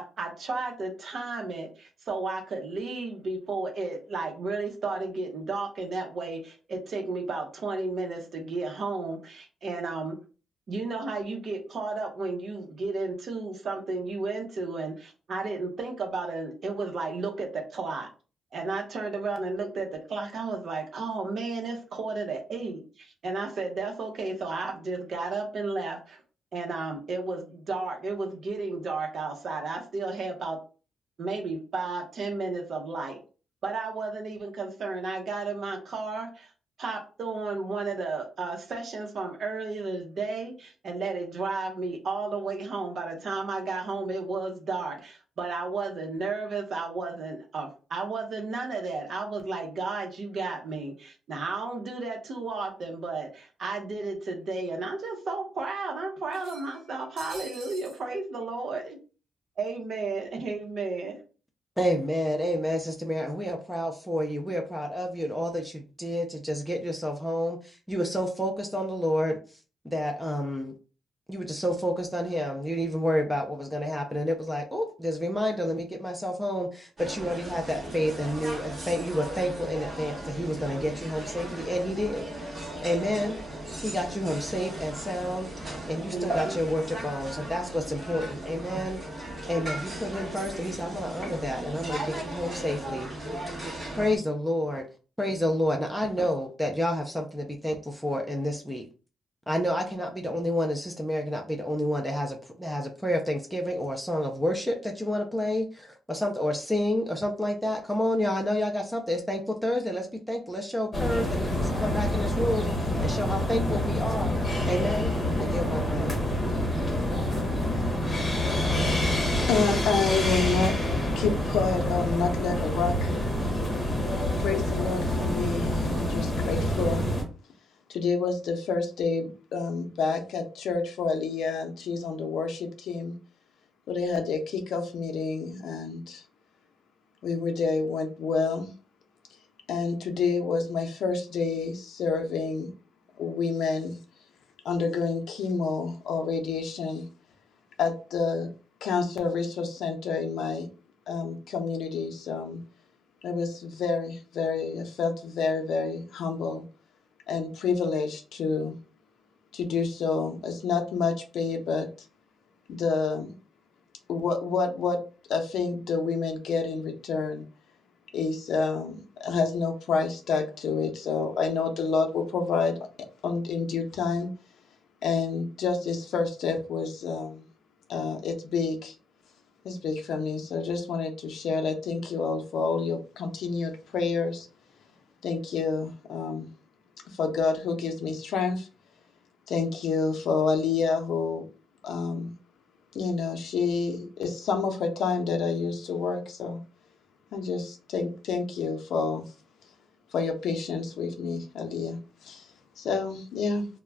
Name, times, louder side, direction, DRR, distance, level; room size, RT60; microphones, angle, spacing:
voice 1, 0.0-10.2 10.7-18.1 18.5-26.2 26.5-30.6 31.2-33.2 33.6-36.5 36.8-59.0 59.6-61.2 86.1-86.6, right 3 dB, 55° right, 2 dB, 0.8 m, -33 dB
sound 1, 52.9-53.0 53.3-53.4 54.4-54.5 54.9-55.0 56.3-58.0, right 4 dB, 90° right, 0.8 m, -47 dB
voice 2, 61.8-70.7 71.3-82.3 82.8-83.4 83.8-93.1 94.0-94.9 95.2-98.9 99.5-114.4 114.6-116.1, equal, ahead, 2 dB, 0.5 m, -29 dB
sound 2, 77.0-94.2, right 1 dB, 35° right, 1.0 m, -37 dB
sound 3, 110.9-127.2, left 1 dB, 25° left, 0.9 m, -27 dB
voice 3, 119.2-120.7 121.0-123.1 124.4-127.1 127.9-133.2 133.9-136.2 137.2-138.7 139.7-142.7 143.2-144.0 144.6-147.1 147.8-148.5 148.8-150.7 151.1-152.6 153.2-156.6 157.3-158.8 159.5-161.9 162.7-163.3 164.1-165.0 165.3-167.4 168.1-172.8 173.2-174.3 175.0-177.4 177.9-178.9 179.6-184.5 185.2-186.5 187.1-188.7 189.5-191.4 191.8-192.3 192.9-196.6 197.3-199.2 200.1-202.5 202.8-203.7, left 5 dB, 80° left, 4 dB, 0.5 m, -28 dB
2.3 x 2.1 x 3.3 m, 0.35 s
cardioid pair, 100°, 0 cm